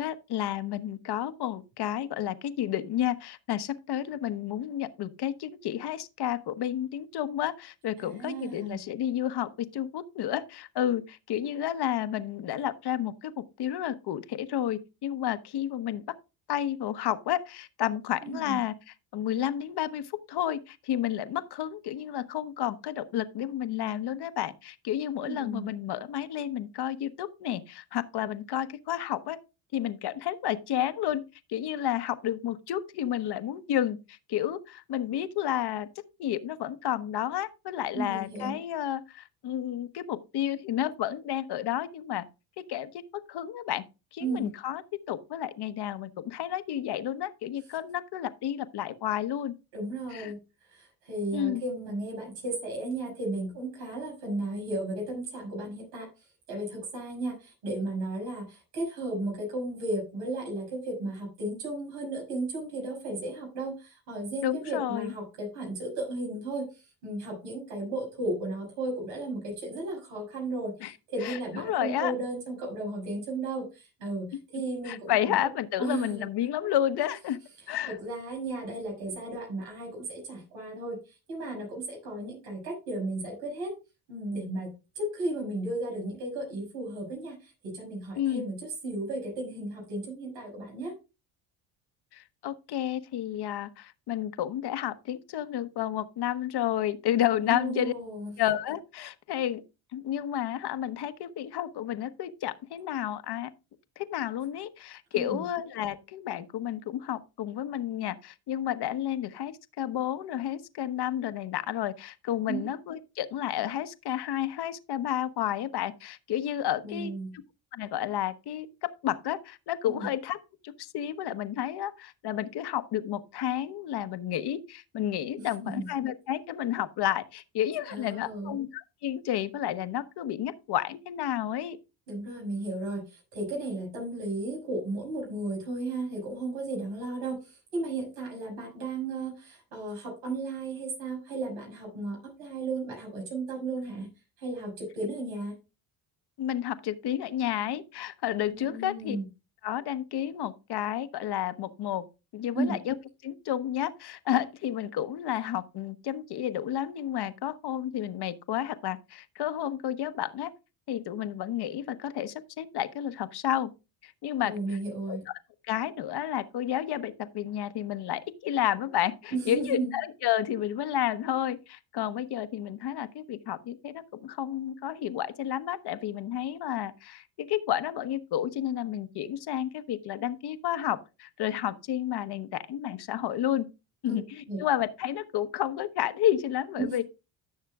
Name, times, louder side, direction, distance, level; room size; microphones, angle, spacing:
voice 1, 0.0-13.3 13.6-16.0 16.5-29.4 29.7-31.2 31.5-35.9 36.2-42.2 42.7-43.0 43.3-43.8 44.1-44.8 45.1-49.5 50.1-50.3 51.3-51.6 64.4-65.1 70.8-70.9 71.2-72.1 74.8-77.4 77.7-78.0 88.2-88.4 92.1-97.9 98.4-99.6 99.9-103.5 104.0-117.1 117.7-120.4 120.6-131.8 146.4-149.2 149.6-152.1 152.3-153.0 153.2-160.5 160.9-163.7 164.0-164.5 165.1-165.3 165.7-183.7 184.0-187.0, left 11 dB, 60° left, 1.1 m, -31 dB
voice 2, 8.0-8.8 18.2-18.6 25.2-25.7 37.9-38.6 44.2-44.5 49.7-50.4 50.7-56.1 56.5-75.5 75.8-76.3 76.6-76.7 78.0-83.7 84.1-90.9 97.4-98.3 105.1-105.4 112.5-112.7 116.8-117.3 119.9-120.1 125.6-125.9 127.9-128.6 132.1-144.1 144.4-145.5 148.5-149.2 152.5-152.8 164.4-165.2 169.3-170.0 184.1-184.2 184.5-184.6 186.8-187.0, right 2 dB, 90° right, 6.0 m, -34 dB
15.0 x 6.6 x 2.4 m
supercardioid pair, 80°, 46 cm